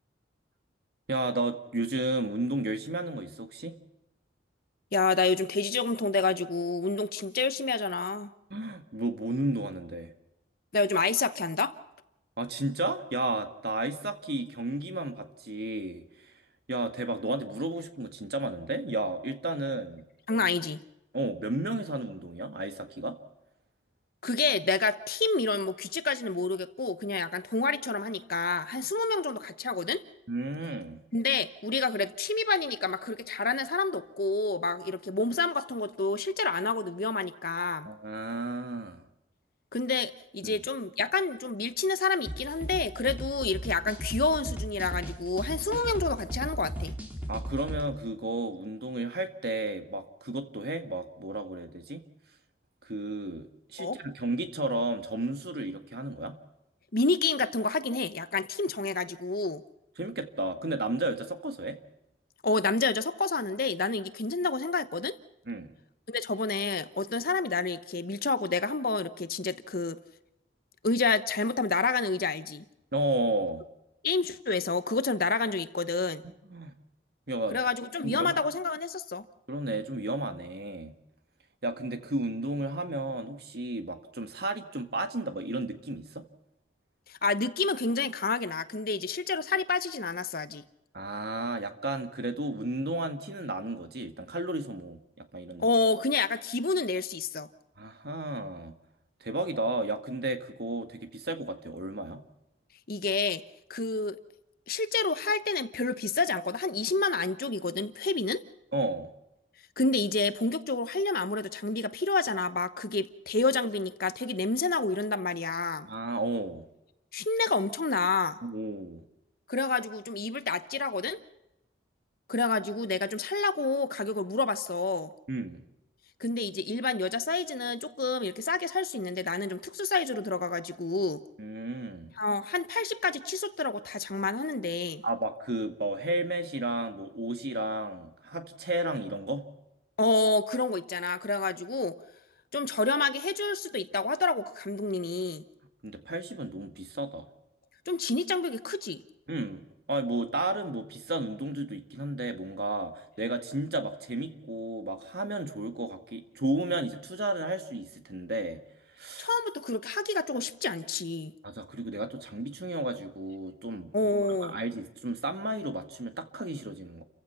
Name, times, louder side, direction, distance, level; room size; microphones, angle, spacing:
voice 1, 1.1-3.7 8.5-10.1 12.4-16.0 16.7-20.0 20.3-20.4 21.1-23.2 30.3-31.0 37.9-39.0 40.4-40.6 47.3-52.0 52.8-56.3 60.0-61.8 65.5-65.7 72.9-73.6 76.2-76.7 77.3-77.6 78.0-78.4 79.5-80.9 81.6-86.2 90.9-95.6 97.8-98.7 99.2-102.2 108.7-109.1 115.9-116.6 118.4-119.0 125.3-125.6 131.4-132.1 135.0-139.4 145.8-147.3 149.3-158.6 159.0-159.3 161.4-164.1 164.4-167.0, right 2 dB, 60° right, 1.9 m, -33 dB
voice 2, 4.9-8.3 10.7-11.7 20.3-20.8 24.2-30.0 31.1-37.9 39.7-46.9 53.8-54.0 56.9-59.6 62.4-65.1 66.1-70.0 70.8-72.6 74.0-76.2 77.5-79.2 87.1-90.6 95.6-97.5 102.9-103.4 103.7-104.2 104.7-108.4 109.8-115.9 117.1-118.4 119.5-121.2 122.3-125.1 126.2-131.2 132.2-135.0 140.0-142.0 142.5-145.4 147.9-149.0 159.2-161.3 163.9-164.5, left 3 dB, 55° left, 1.0 m, -29 dB
sound 1, 42.3-47.8, equal, 10° right, 2.8 m, -37 dB
29.5 x 15.5 x 5.8 m
head